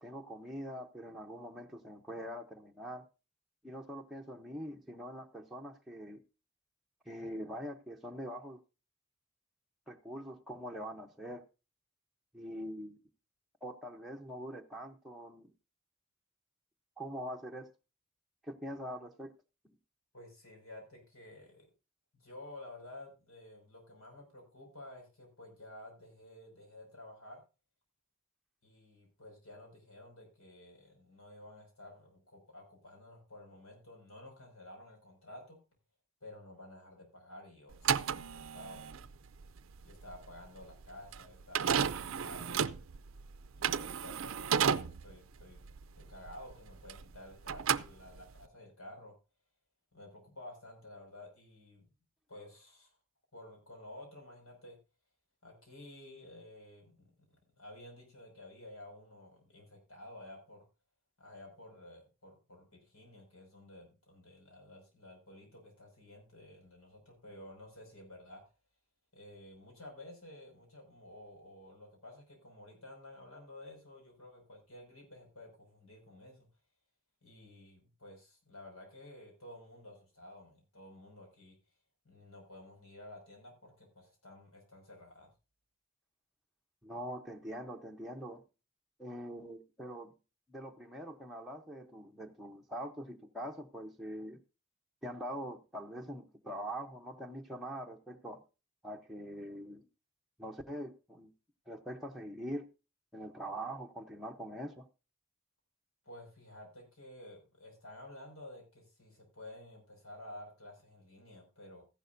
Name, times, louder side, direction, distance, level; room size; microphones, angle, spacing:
voice 1, 0.0-3.0 3.6-6.2 7.1-8.6 9.9-11.4 12.3-13.0 13.6-15.5 17.0-17.7 18.4-19.3 86.8-88.4 89.0-90.1 90.5-94.4 95.0-98.4 98.8-99.9 100.4-101.3 101.7-102.7 103.1-104.9, equal, ahead, 0.8 m, -43 dB
voice 2, 20.1-21.7 22.1-27.4 28.6-35.6 36.2-39.0 39.8-42.7 43.6-45.7 45.9-49.1 49.9-51.9 52.3-53.0 53.3-54.8 55.4-60.6 61.2-68.4 69.1-76.5 77.2-81.6 82.0-85.3 106.1-111.8, left 1 dB, 90° left, 5.6 m, -52 dB
sound 1, 37.7-47.2 47.4-48.5, right 7 dB, 65° right, 0.5 m, -33 dB
14.5 x 11.0 x 2.6 m
head